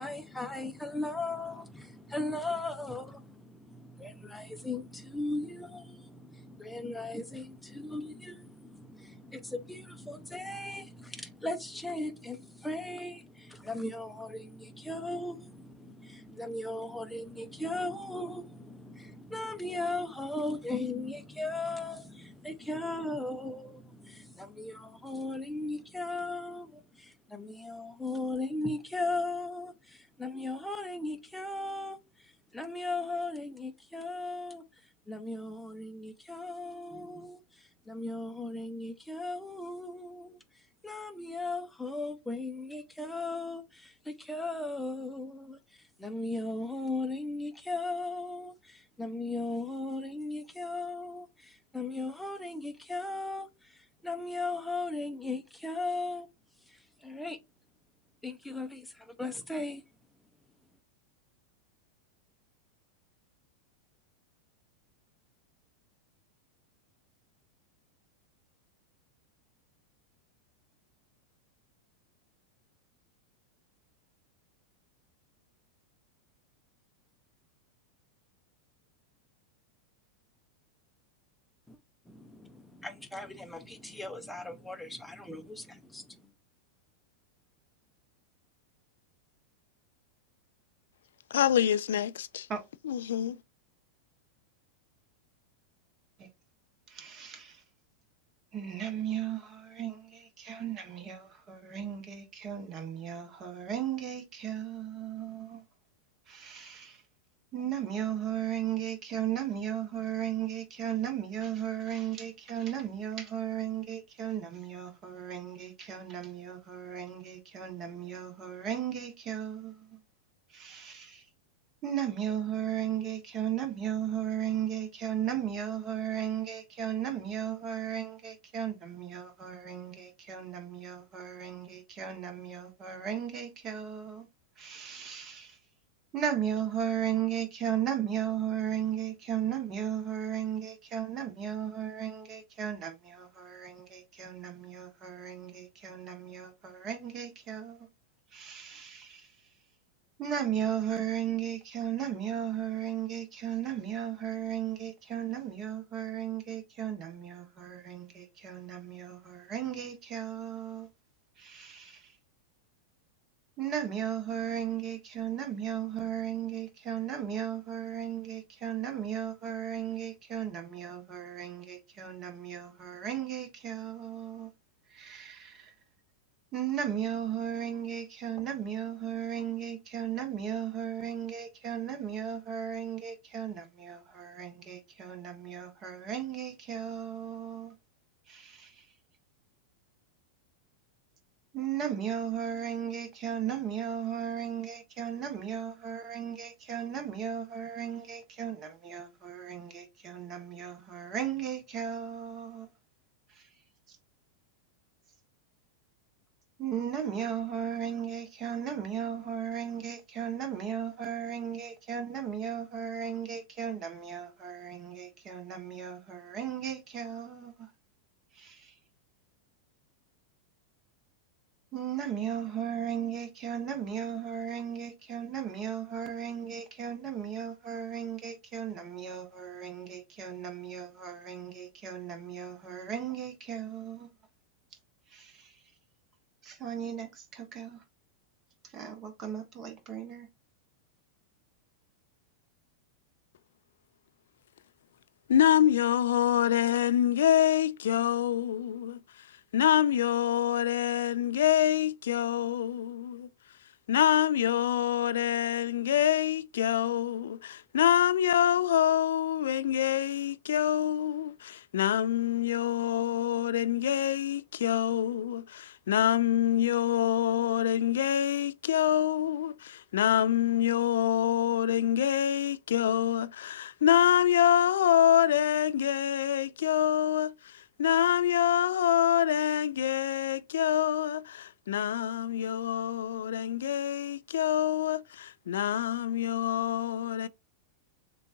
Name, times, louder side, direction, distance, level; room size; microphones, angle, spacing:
voice 1, 0.0-34.6 35.1-40.4 40.8-45.6 46.0-56.3 56.7-57.4 58.2-59.8 81.7-81.8 82.1-86.2, left 2 dB, 5° left, 0.8 m, -37 dB
voice 2, 91.3-92.5 92.8-93.4 245.3-249.0 249.5-253.3 253.9-287.3, left 11 dB, 70° left, 0.3 m, -26 dB
voice 3, 96.9-97.6 98.5-105.6 106.3-107.0 107.5-120.0 120.5-121.3 121.8-134.3 134.6-135.6 136.1-147.9 148.3-149.4 150.2-160.9 161.4-162.2 163.6-174.5 174.9-175.7 176.5-187.7 188.3-188.9 191.5-202.7 203.3-203.5 203.9-204.0 206.6-217.7 218.3-218.8 221.7-234.1 235.1-235.6 236.4-237.8 238.6-240.3, right 9 dB, 35° right, 1.4 m, -36 dB
6.7 x 2.6 x 2.6 m
hypercardioid pair, 95°, 0 cm